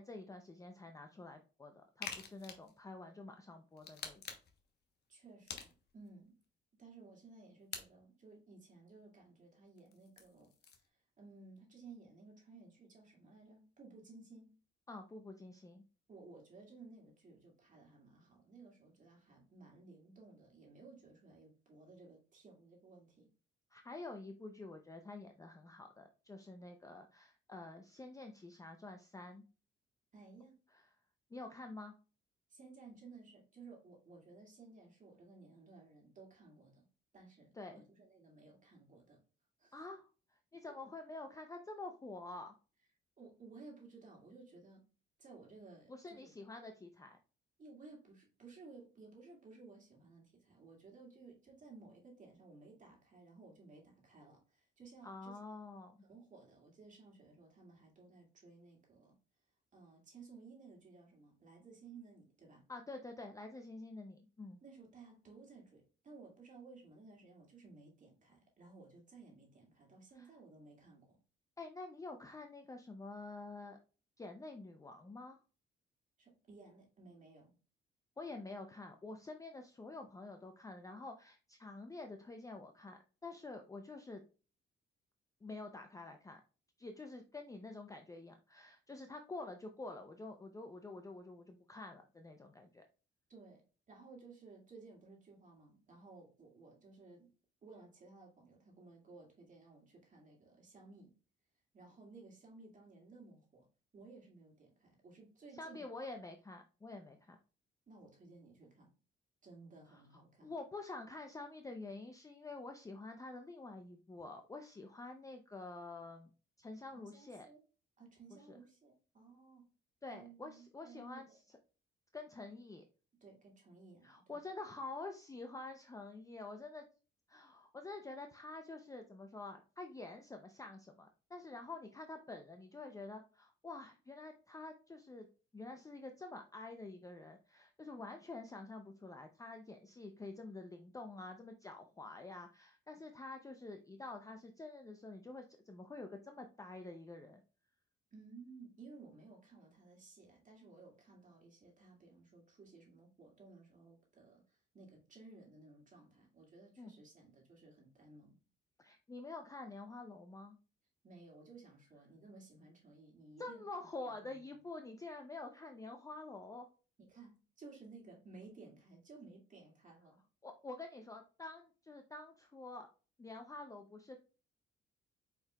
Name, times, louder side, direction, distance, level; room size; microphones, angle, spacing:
voice 1, 0.0-4.3 14.9-15.8 23.7-29.4 30.7-30.8 31.3-31.9 37.6-37.8 39.7-42.5 45.9-47.2 55.0-56.0 62.7-64.6 70.2-70.3 71.6-73.8 74.2-75.4 78.2-84.2 85.4-86.4 86.8-92.8 105.6-107.4 109.9-110.0 110.4-116.3 116.6-117.5 118.5-118.6 120.0-121.3 122.1-122.8 124.0-126.8 127.3-135.3 135.5-147.4 156.8-157.0 158.8-160.6 163.4-166.7 170.4-172.9 173.2-174.2, left 2 dB, 15° left, 0.5 m, -48 dB
sound 1, 2.0-2.7 3.8-4.6 5.5-6.1 7.7-7.8 9.8-10.9, left 6 dB, 55° left, 1.0 m, -46 dB
voice 2, 5.1-6.4 6.8-10.5 11.2-14.6 16.1-23.3 30.1-30.6 32.5-36.9 37.1-39.2 39.6-39.8 43.2-44.9 45.2-46.3 47.6-55.4 56.0-59.2 59.7-62.6 64.6-71.2 76.2-77.6 93.3-97.3 97.6-101.1 101.7-103.7 103.9-105.8 107.9-108.9 109.4-110.5 116.9-117.6 118.0-119.7 120.1-121.4 123.2-124.4 148.1-158.4 161.0-164.5 167.1-170.2, right 3 dB, 40° right, 2.1 m, -57 dB
4.8 x 4.6 x 2.3 m
cardioid pair, 90°, 20 cm